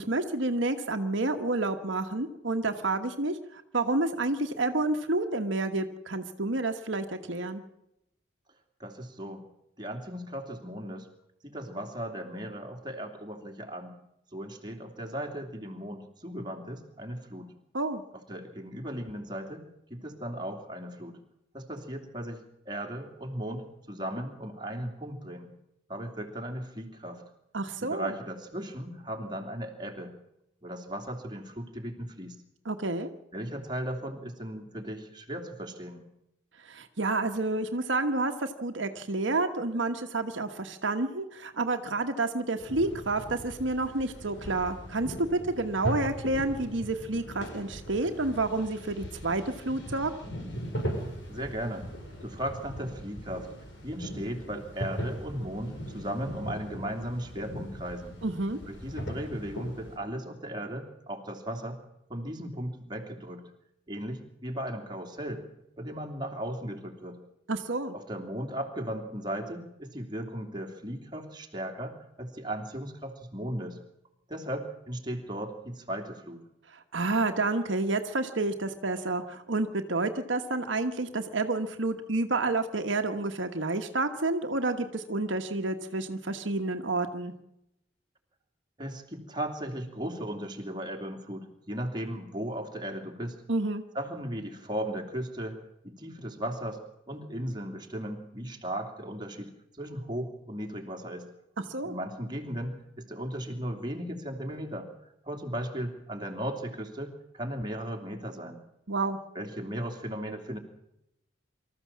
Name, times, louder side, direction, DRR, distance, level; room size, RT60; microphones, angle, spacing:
voice 1, 0.0-7.6 17.7-18.0 27.5-28.1 32.6-33.1 36.6-50.1 58.2-58.6 67.5-67.9 76.9-87.3 93.5-93.8 101.6-101.9 108.9-109.2, right 2 dB, 75° right, 6 dB, 1.3 m, -29 dB
voice 2, 8.8-9.4 9.8-11.1 11.4-14.0 14.3-17.5 18.3-21.2 21.5-25.5 25.9-27.2 27.8-30.2 30.6-32.3 33.3-36.0 51.3-51.9 52.2-53.5 53.8-58.2 58.7-61.8 62.1-63.5 63.9-65.4 65.8-67.2 67.9-73.8 74.3-76.4 88.8-93.4 93.9-101.3 101.8-104.9 105.2-108.6 109.3-110.6, equal, 20° right, 2 dB, 2.9 m, -37 dB
sound 1, 42.6-60.0, equal, 70° left, 6.7 m, -39 dB
25.0 x 14.0 x 7.4 m, 0.83 s
head